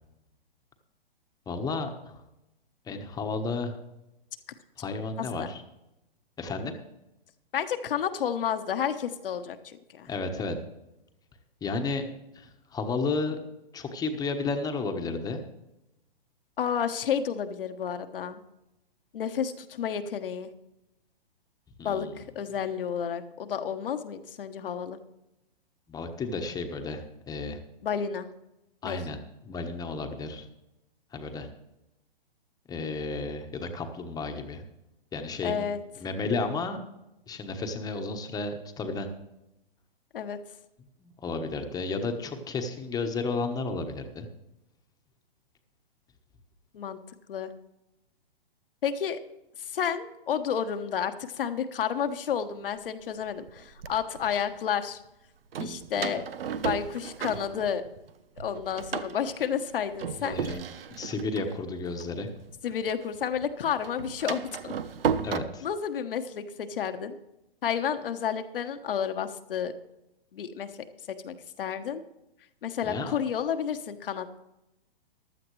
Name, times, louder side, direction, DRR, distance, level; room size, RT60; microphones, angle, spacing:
voice 1, 1.5-2.2 2.9-3.8 4.8-5.6 6.4-6.8 10.1-10.6 11.6-13.4 13.7-15.4 21.8-22.2 25.9-27.6 28.8-30.5 31.1-31.5 32.7-34.6 35.1-35.7 36.0-36.8 37.3-39.1 41.0-44.3 60.2-60.6 61.0-62.3 65.2-65.7 72.8-73.2, left 3 dB, 10° left, 6 dB, 1.2 m, -32 dB
voice 2, 5.2-5.5 7.5-10.1 16.6-18.4 19.1-20.5 21.8-25.0 27.8-28.3 28.8-29.0 35.4-35.8 40.1-40.4 46.7-47.0 47.3-47.5 48.8-49.2 49.6-55.0 55.6-56.2 56.6-57.8 58.4-60.4 62.6-64.7 65.6-67.2 67.6-69.7 70.3-70.7 71.2-72.0 72.6-74.4, left 8 dB, 65° left, 8 dB, 1.2 m, -31 dB
Door, 52.4-52.5 53.2-54.3 55.5-58.1 58.4-62.9 63.2-65.4, right 7 dB, 70° right, 0.9 m, -34 dB
15.0 x 12.0 x 3.2 m, 0.92 s
hypercardioid pair, 125°, 30 cm